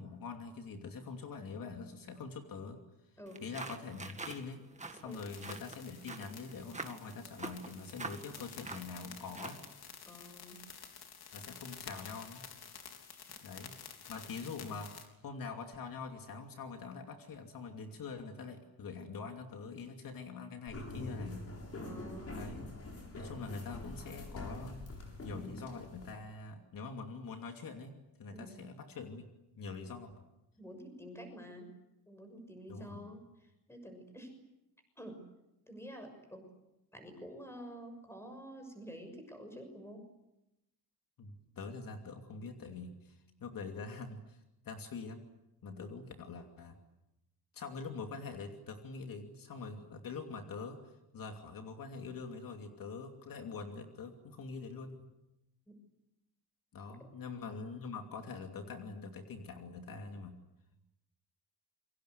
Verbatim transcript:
ngon hay cái gì tớ sẽ không chúc bạn ấy, bạn sẽ không chúc tớ. Ừ. Ý là có thể nhắn tin ấy, xong rồi người ta sẽ để tin nhắn ấy, để hôm sau người ta trả lời thì nó sẽ nối tiếp câu chuyện ngày nào cũng có. Ừ. Nó sẽ không chào nhau. Đấy. Mà thí dụ mà hôm nào có chào nhau thì sáng hôm sau người ta lại bắt chuyện, xong rồi đến trưa người ta lại gửi ảnh đồ ăn cho tớ, ý là trưa nay em ăn cái này cái kia này. Đấy. Nói chung là người ta cũng sẽ có nhiều lý do để người ta, nếu mà muốn muốn nói chuyện ấy thì người ta sẽ bắt chuyện với nhiều lý do. Muốn thì tìm cách mà, muốn tìm lý Đúng do. Nên tôi nghĩ tôi nghĩ là ừ, bạn ấy cũng uh, có gì đấy thích cậu chứ đúng không? Ừ. Tớ thực ra tớ cũng không biết, tại vì lúc đấy đang đang suy lắm, mà tớ cũng kiểu là à, trong cái lúc mối quan hệ đấy tớ không nghĩ đến, xong rồi cái lúc mà tớ rời khỏi cái mối quan hệ yêu đương ấy rồi thì tớ lại buồn, thì tớ cũng không nghĩ đến luôn. Đó, nhưng mà nhưng mà có thể là tớ cảm nhận được cái tình cảm của người ta, nhưng mà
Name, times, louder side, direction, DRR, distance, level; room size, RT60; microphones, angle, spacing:
voice 1, 0.0-2.8 3.4-4.7 4.9-9.6 11.3-12.5 13.4-13.8 14.1-21.4 22.3-22.7 23.1-24.9 25.2-29.3 29.6-30.2 32.7-33.0 41.2-44.4 44.6-45.3 45.6-46.8 47.5-50.8 51.1-55.1 56.7-60.3, left 4 dB, 60° left, 4 dB, 2.8 m, -44 dB
sound 1, 3.3-9.7, right 3 dB, 20° right, 2.0 m, -47 dB
sound 2, 5.1-15.1, left 7 dB, 80° left, 3.8 m, -51 dB
voice 2, 10.0-10.6 13.0-13.4 21.8-22.5 28.3-28.6 30.6-31.7 32.1-34.3 35.0-35.2 35.7-36.5 36.9-40.0 45.8-46.0 55.7-55.8 57.0-57.1, equal, 5° left, 6 dB, 6.3 m, -49 dB
sound 3, 20.7-26.1, left 2 dB, 40° left, 7.5 m, -44 dB
28.5 x 24.0 x 8.1 m, 0.92 s
wide cardioid pair, 165°, 38 cm